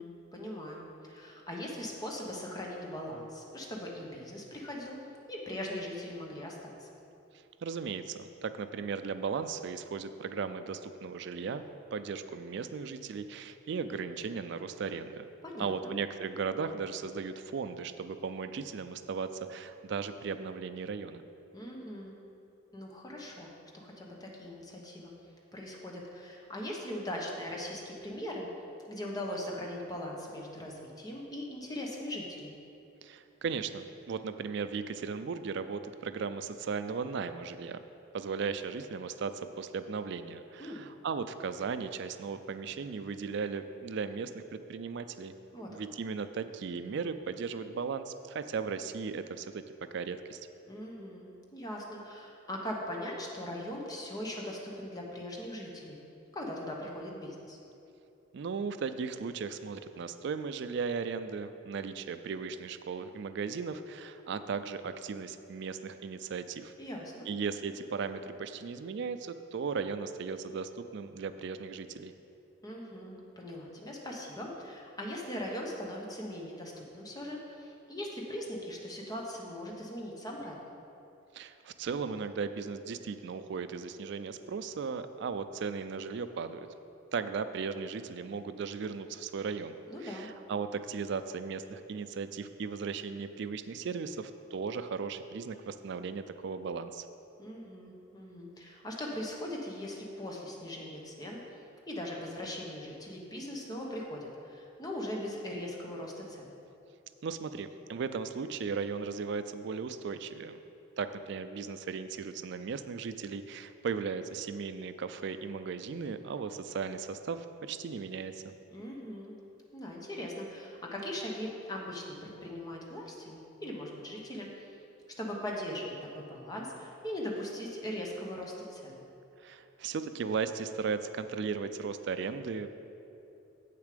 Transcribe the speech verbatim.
Понимаю. А есть ли способы сохранить баланс, чтобы и бизнес приходил, и прежние жители могли остаться? Разумеется, так, например, для баланса используют программы доступного жилья, поддержку местных жителей и ограничения на рост аренды. А вот в Понятно. некоторых городах даже создают фонды, чтобы помочь жителям оставаться даже при обновлении района. Мгм. Ну хорошо, что хотя бы такие инициативы происходят. А есть ли удачные российские примеры, где удалось сохранить баланс между развитием и интересами жителей? Конечно, вот, например, в Екатеринбурге работает программа социального найма жилья, позволяющая жителям остаться после обновления. М, А вот в Казани часть новых помещений выделяли для местных предпринимателей. вот Ведь как. именно такие меры поддерживают баланс, хотя в России это все-таки пока редкость. Мгм. Ясно. А как понять, что район все еще доступен для прежних жителей, когда туда приходит бизнес? Ну, в таких случаях смотрят на стоимость жилья и аренды, наличие привычной школы и магазинов, а также активность местных инициатив. Ясно. И если эти параметры почти не изменяются, то район остается доступным для прежних жителей. Мгм. Поняла тебя, спасибо. А если район становится менее доступным все же, есть ли признаки, что ситуация может измениться обратно? В целом, иногда бизнес действительно уходит из-за снижения спроса, а вот цены на жилье падают. Тогда прежние жители могут даже вернуться в свой район. Ну да. А вот активизация местных инициатив и возвращение привычных сервисов тоже хороший признак восстановления такого баланса. Мгм, мгм. А что происходит, если после снижения цен и даже возвращения жителей бизнес снова приходит, но уже без резкого роста цен? Но смотри, в этом случае район развивается более устойчивее. Так, например, бизнес ориентируется на местных жителей, появляются семейные кафе и магазины, а вот социальный состав почти не меняется. Мгм. Да, интересно. А какие шаги обычно предпринимают власти или, может быть, жители, чтобы поддерживать такой баланс и не допустить резкого роста цен? Все-таки власти стараются контролировать рост аренды,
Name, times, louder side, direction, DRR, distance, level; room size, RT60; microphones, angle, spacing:
voice 1, 0.0-5.0 5.3-6.9 15.4-15.9 21.5-22.1 22.7-25.1 25.5-28.5 28.8-32.6 40.6-40.9 45.5-45.7 50.7-56.0 56.3-57.6 66.8-67.3 72.6-80.6 89.9-90.3 97.4-106.5 118.7-119.4 119.7-124.8 125.2-129.0, left 1 dB, 20° left, -2 dB, 1.1 m, -40 dB
voice 2, 7.6-11.6 11.9-15.3 15.6-21.2 33.0-37.8 38.1-45.3 45.7-49.6 49.9-50.4 58.3-66.7 67.3-72.1 81.3-86.7 87.1-97.1 107.2-110.6 111.0-118.5 129.4-132.7, right 5 dB, 55° right, 11 dB, 0.3 m, -36 dB
8.1 x 6.7 x 5.1 m, 2.8 s
head